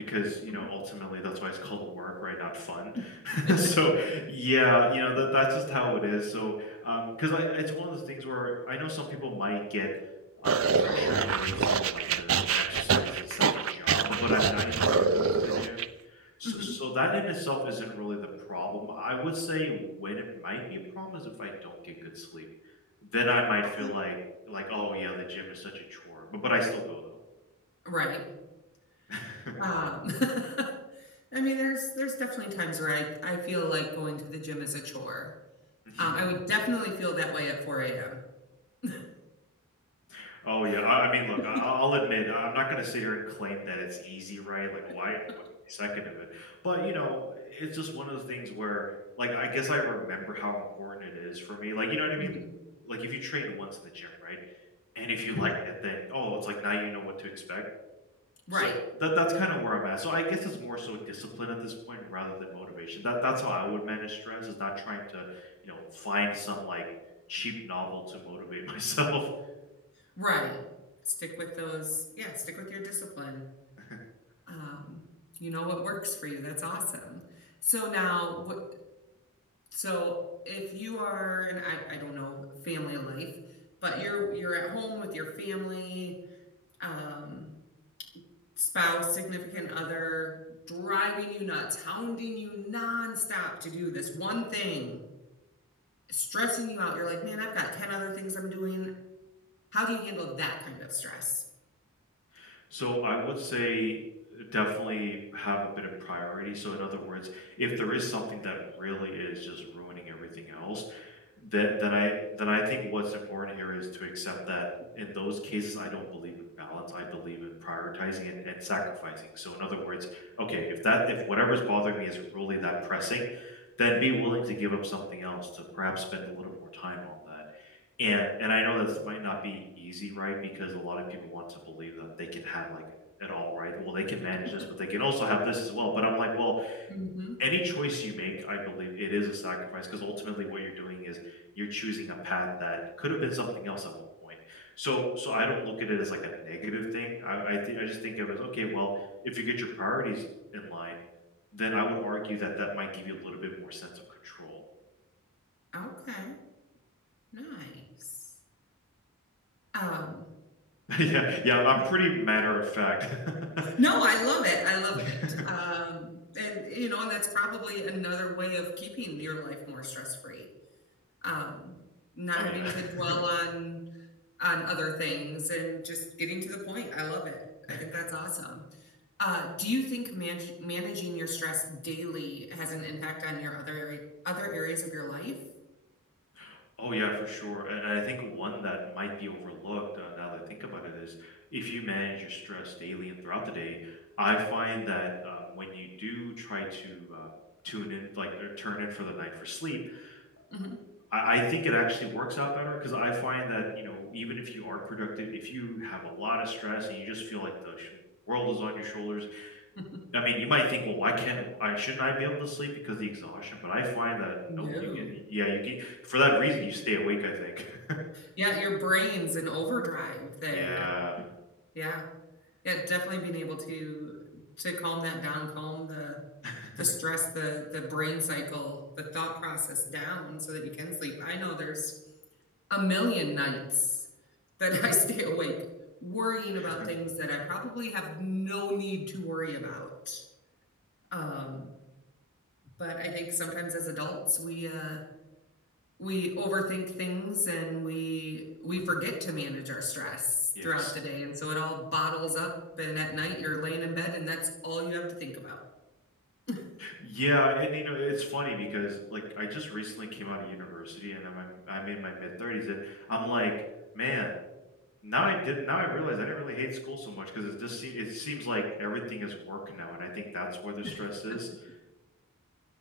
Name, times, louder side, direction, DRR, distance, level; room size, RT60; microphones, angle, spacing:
voice 1, 0.1-9.9 10.4-15.8 16.1-18.2 18.5-22.5 23.1-24.2 24.5-27.2 29.1-29.5 35.9-36.1 40.1-45.2 45.7-52.3 52.8-54.4 54.9-57.6 58.5-58.7 59.0-66.8 67.3-69.3 73.8-74.0 102.3-104.0 104.3-114.6 115.0-132.8 133.2-136.9 137.4-150.3 150.5-151.0 151.5-153.9 154.2-154.6 160.9-163.3 164.9-165.4 172.3-173.2 177.7-178.0 186.4-197.3 197.6-200.2 201.1-207.9 208.3-209.6 210.1-214.7 214.9-217.8 218.1-218.2 220.5-221.2 226.4-226.8 250.6-250.9 256.8-263.5 263.9-264.4 265.0-271.5, left 1 dB, 80° left, 0 dB, 2.7 m, -32 dB
sound 1, 10.4-15.9, right 5 dB, 75° right, 0.8 m, -26 dB
voice 2, 16.4-16.8 23.8-23.9 27.8-28.2 29.6-35.3 36.0-38.2 38.8-39.0 41.5-41.6 52.2-52.4 55.3-55.5 58.5-58.7 70.2-70.6 71.1-73.4 74.5-75.0 75.4-78.6 79.7-80.2 80.5-83.3 83.8-86.1 86.8-87.5 88.6-90.4 90.7-95.0 96.1-98.9 99.7-101.4 134.4-134.7 136.9-137.4 155.7-156.4 157.3-157.8 159.7-160.3 163.8-170.4 171.2-171.8 172.2-173.8 174.4-177.4 177.7-178.6 179.2-185.4 200.5-200.8 209.8-210.0 214.5-215.2 218.4-220.9 221.7-222.0 222.6-226.2 226.8-231.9 232.7-234.0 234.6-235.6 236.0-240.2 241.1-241.7 242.8-245.0 246.0-255.6 256.5-256.7 270.8-271.0 271.3-271.4, left 2 dB, 50° left, -1 dB, 4.4 m, -32 dB
29.0 x 11.0 x 3.6 m, 1.0 s
head